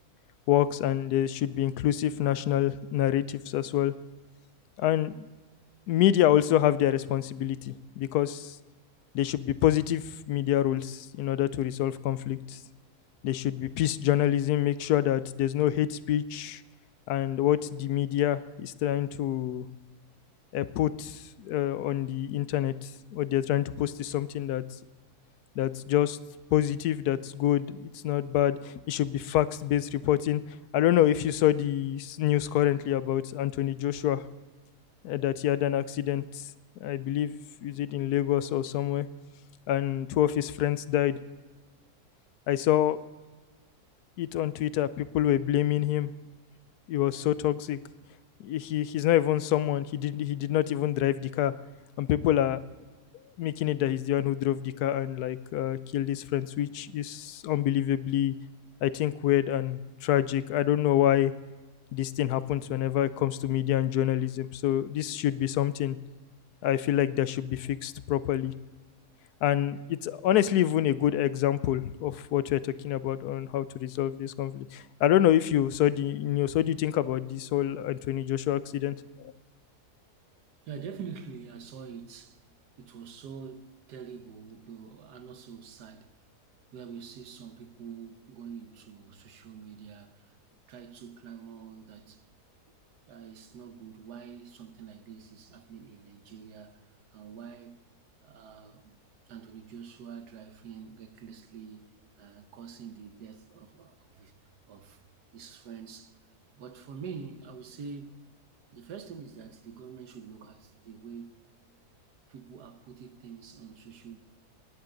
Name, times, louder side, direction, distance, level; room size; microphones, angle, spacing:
voice 1, 0.5-3.9 4.8-5.3 5.9-8.6 9.1-12.6 13.2-16.6 17.1-19.7 20.5-24.6 25.6-26.2 26.5-30.4 30.7-34.2 35.0-36.5 36.8-39.1 39.7-41.2 42.5-43.0 44.2-46.1 46.9-47.8 48.4-51.5 52.0-52.6 53.4-58.3 58.8-61.3 61.9-66.0 66.6-68.5 69.4-79.3, left 12 dB, 80° left, 1.1 m, -27 dB
voice 2, 80.6-82.4 82.8-86.2 86.7-90.3 90.7-92.2 93.1-96.8 97.1-97.8 98.2-99.0 99.3-101.9 102.2-104.3 104.7-105.0 105.3-106.2 106.5-108.2 108.7-111.4 112.3-114.2, right 6 dB, 85° right, 1.5 m, -45 dB
18.0 x 10.5 x 3.9 m
omnidirectional pair, 1.7 m